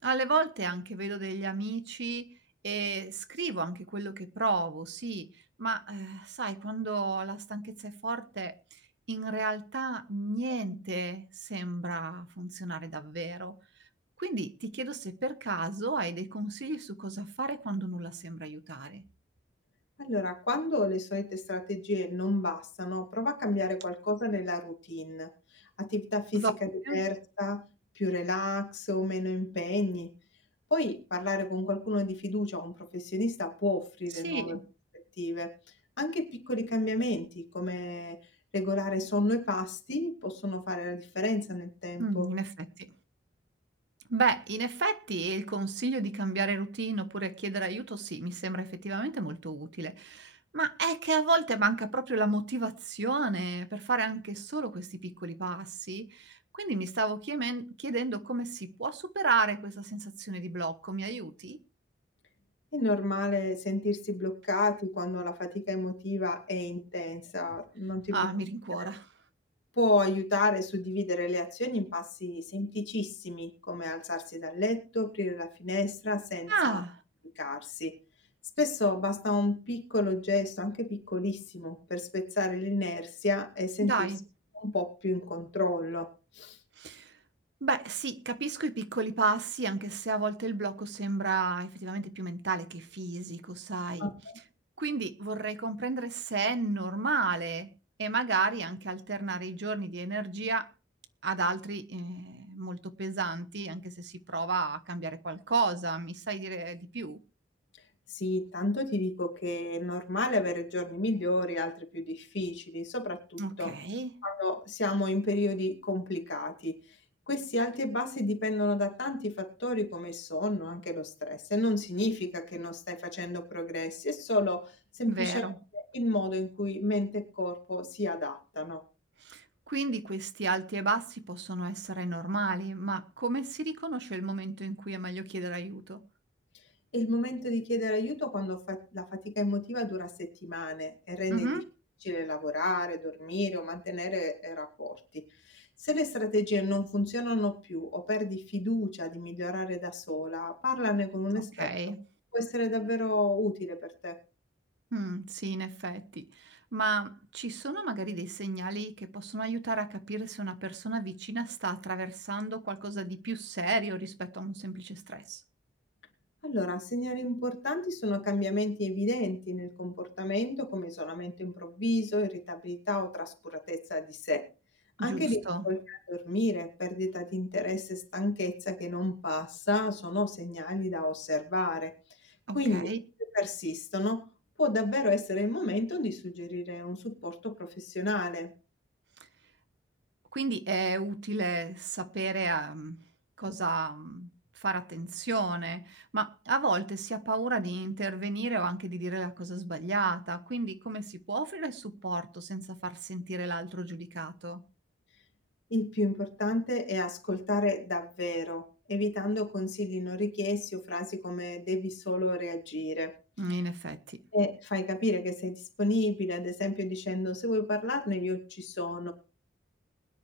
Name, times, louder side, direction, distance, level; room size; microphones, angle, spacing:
voice 1, 0.0-2.3 2.6-5.3 5.6-8.5 9.1-13.5 14.2-19.0 26.3-26.5 26.8-27.0 34.2-34.6 42.0-42.4 42.8-42.9 44.1-61.6 68.1-69.0 76.5-76.9 83.8-84.2 86.8-87.1 87.6-94.1 94.8-97.7 98.0-100.7 101.2-107.2 113.4-114.1 125.1-125.6 129.2-129.4 129.7-136.0 141.3-141.6 151.6-152.0 154.9-165.4 175.0-175.7 182.5-183.0 190.3-193.0 193.4-194.3 194.6-204.6 213.4-214.2, right 3 dB, 70° right, 1.1 m, -32 dB
voice 2, 20.0-25.3 25.8-27.6 28.0-30.1 30.7-34.6 35.2-35.5 36.0-38.2 38.5-42.3 62.7-68.3 69.8-76.8 77.4-77.9 78.6-84.1 84.5-86.1 86.3-86.6 94.0-94.3 108.1-113.7 114.2-116.8 117.3-125.5 125.9-128.8 136.9-141.6 142.0-145.2 145.5-151.7 152.3-154.2 166.4-174.4 175.0-181.9 182.5-182.9 183.3-184.2 184.6-188.5 205.7-213.1 214.3-219.1, left 2 dB, 80° left, 2.5 m, -31 dB
21.5 x 10.0 x 3.3 m
head